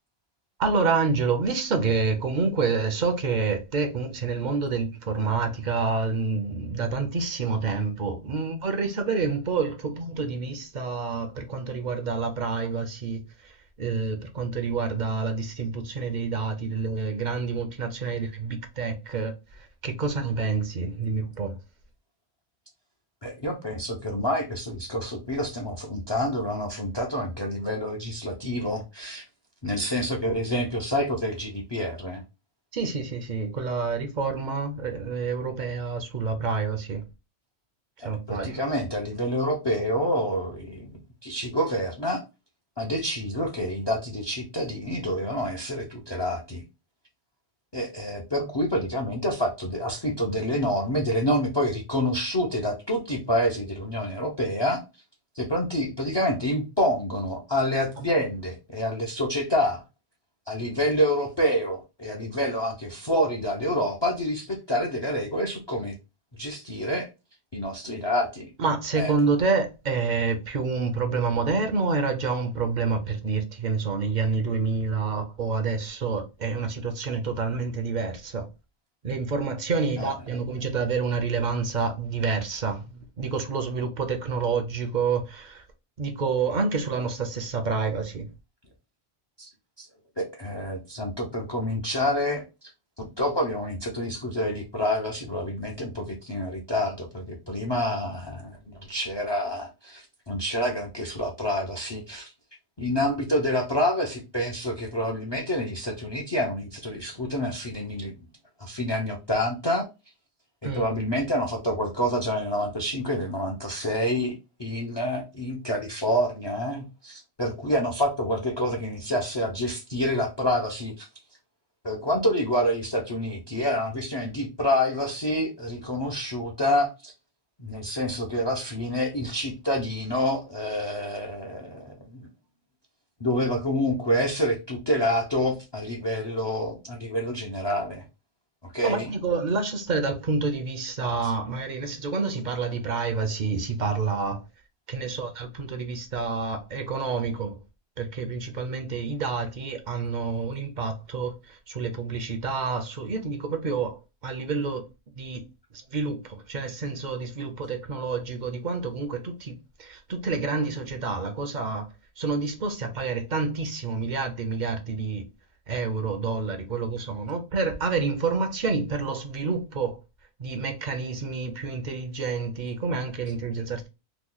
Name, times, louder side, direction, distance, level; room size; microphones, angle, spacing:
voice 1, 0.6-21.6 32.7-37.0 38.0-38.6 68.6-78.5 79.0-85.6 86.0-88.3 110.6-110.8 138.8-144.4 144.9-147.6 148.0-154.8 155.1-155.5 155.9-161.9 162.2-165.2 165.7-170.0 170.4-173.9, right 4 dB, 50° right, 0.6 m, -28 dB
voice 2, 23.2-29.2 29.6-32.2 38.0-40.9 41.2-42.2 42.8-46.6 47.7-54.8 55.4-59.8 60.5-66.0 66.4-67.1 67.5-68.5 69.0-69.1 80.0-80.1 89.4-89.5 89.8-89.9 90.2-92.4 93.0-98.5 98.9-102.3 102.8-108.1 108.6-109.9 110.6-114.3 114.6-121.1 121.8-127.1 127.6-132.3 133.2-138.0 138.7-139.1, equal, 35° left, 0.5 m, -27 dB
3.0 x 2.2 x 3.7 m
omnidirectional pair, 1.1 m